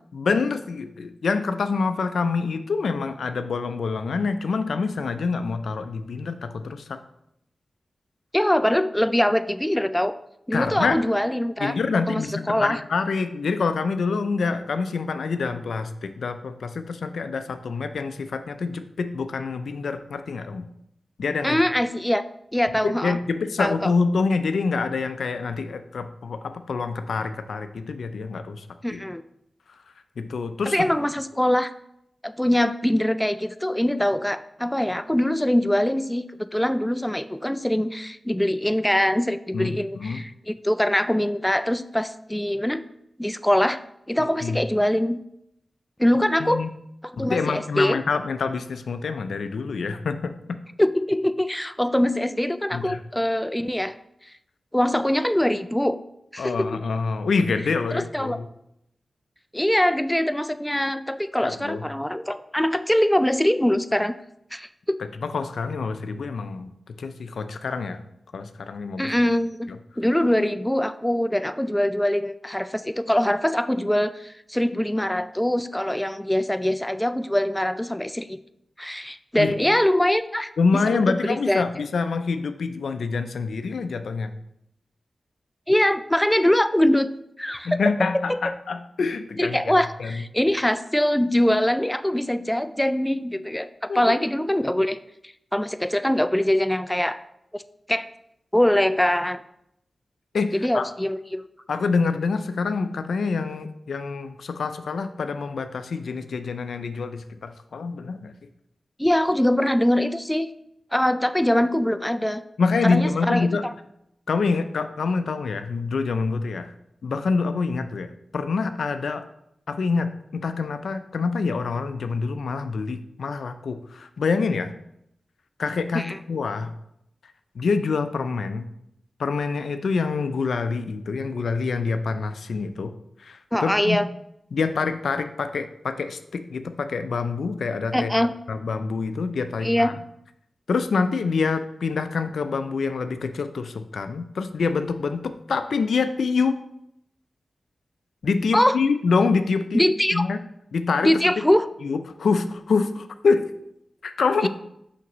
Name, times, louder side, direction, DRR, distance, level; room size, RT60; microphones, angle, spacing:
voice 1, 0.1-7.0 10.5-11.0 11.6-20.7 21.2-21.6 22.8-29.0 30.2-30.7 39.5-40.2 44.2-44.6 46.4-46.7 47.2-50.6 52.7-53.0 56.4-58.5 61.4-61.8 65.2-68.0 68.3-69.1 79.4-79.5 80.6-84.3 87.6-89.6 90.0-90.2 93.9-94.0 100.3-100.9 101.7-108.3 112.6-113.6 114.3-116.7 117.0-119.2 119.7-124.7 125.6-126.7 127.6-128.7 129.2-132.9 133.2-134.0 134.5-138.1 138.5-139.9 140.7-146.6 148.2-149.8 150.1-150.4 150.7-151.1 151.8-153.5 154.0-154.5, left 4 dB, 85° left, 9 dB, 0.4 m, -26 dB
voice 2, 8.3-10.2 10.5-11.7 12.1-12.2 12.5-12.8 21.4-22.2 22.5-23.2 23.6-23.9 28.8-29.2 30.7-31.7 32.2-42.8 43.2-43.8 44.1-45.2 46.0-46.6 47.0-48.0 50.8-54.0 54.7-56.0 56.3-56.8 57.9-58.4 59.5-64.2 64.5-65.0 69.0-69.7 70.0-78.3 78.8-80.5 80.9-81.6 85.7-87.1 87.4-88.6 89.4-95.0 95.5-97.2 97.5-97.6 97.9-98.1 98.5-99.4 100.6-101.5 109.0-110.5 110.9-112.4 112.8-113.7 125.9-126.2 133.5-134.1 137.9-138.3 139.6-140.0 148.5-148.8 149.7-150.2 151.0-151.7 154.4-154.5, left 1 dB, 10° left, 11 dB, 0.3 m, -23 dB
5.9 x 5.8 x 3.0 m, 0.78 s
cardioid pair, 50°, 0 cm